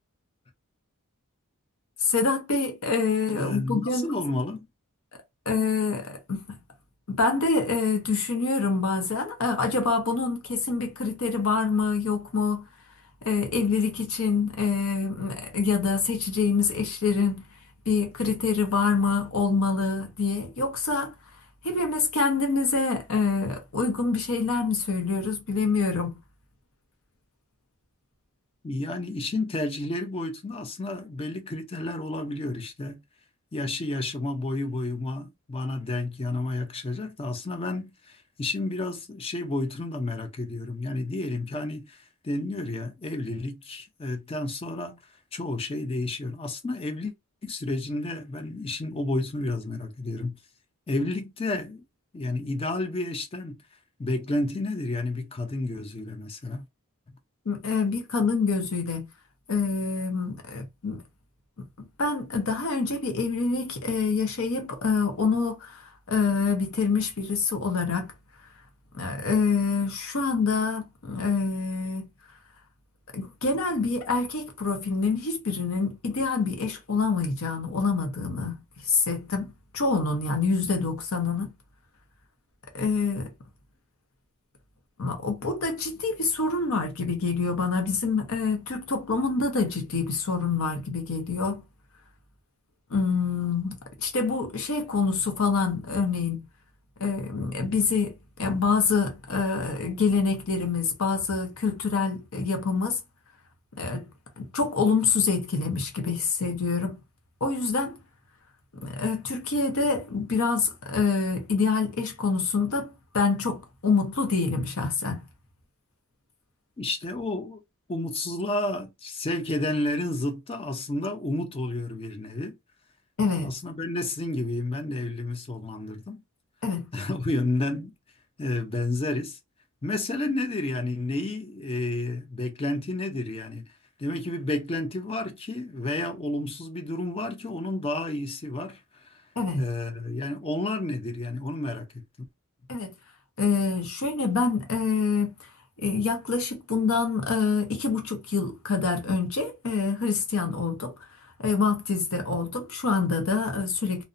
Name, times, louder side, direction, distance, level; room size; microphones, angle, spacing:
voice 1, 2.0-4.1 5.5-6.6 7.1-12.6 13.2-17.4 17.9-21.1 21.6-26.2 57.5-59.0 59.5-61.0 61.8-68.1 68.9-72.1 73.1-78.6 78.9-81.5 82.7-83.3 85.0-91.6 92.9-96.4 97.0-103.0 103.8-104.0 104.4-107.0 107.4-108.0 108.8-115.2 123.2-123.5 126.6-126.9 139.4-139.6 142.7-142.9 143.4-145.4 145.8-150.9 151.4-154.0, left 4 dB, 65° left, 0.7 m, -26 dB
voice 2, 3.3-4.7 28.6-33.0 33.5-45.0 45.3-47.1 47.4-50.4 50.9-51.8 52.1-53.6 54.0-56.6 116.8-117.6 117.9-122.6 123.4-126.2 126.9-127.9 128.4-129.4 129.8-133.7 134.0-139.2 139.6-142.0, left 2 dB, 25° left, 0.4 m, -31 dB
2.6 x 2.1 x 2.5 m
head